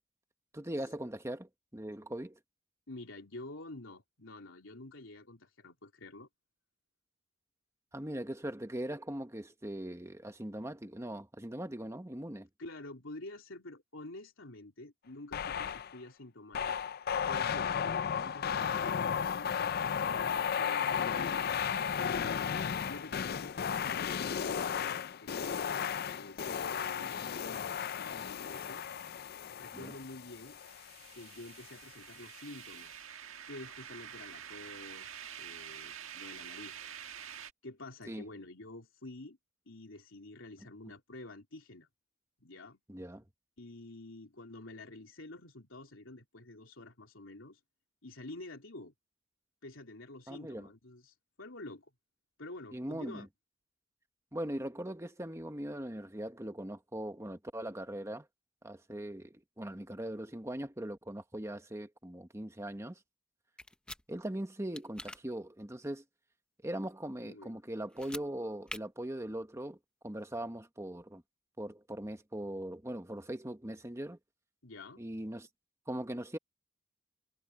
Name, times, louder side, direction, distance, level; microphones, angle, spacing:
voice 1, 0.5-2.4 7.9-12.5 22.2-22.3 29.7-30.0 38.1-38.3 42.9-43.2 50.3-50.7 52.7-53.3 54.3-58.3 58.6-63.0 64.1-66.0 66.6-71.2 71.6-74.2 75.0-75.5 75.9-76.4, right 1 dB, 15° right, 1.4 m, -40 dB
voice 2, 2.9-6.3 12.6-16.9 17.3-17.8 18.2-22.5 22.8-28.8 29.6-30.6 31.1-33.1 33.5-36.9 37.6-39.4 39.7-41.9 42.4-42.8 43.6-47.6 48.0-48.9 49.6-51.9 52.4-53.3 67.3-67.6 74.6-75.0, left 2 dB, 75° left, 3.6 m, -49 dB
sound 1, 15.3-15.9 16.5-31.2, left 7 dB, 50° left, 0.4 m, -34 dB
sound 2, 30.4-37.5, right 9 dB, 90° right, 1.6 m, -47 dB
sound 3, 63.6-64.0 64.7-65.2 67.9-68.3 68.7-68.8, left 1 dB, 5° left, 0.9 m, -44 dB
head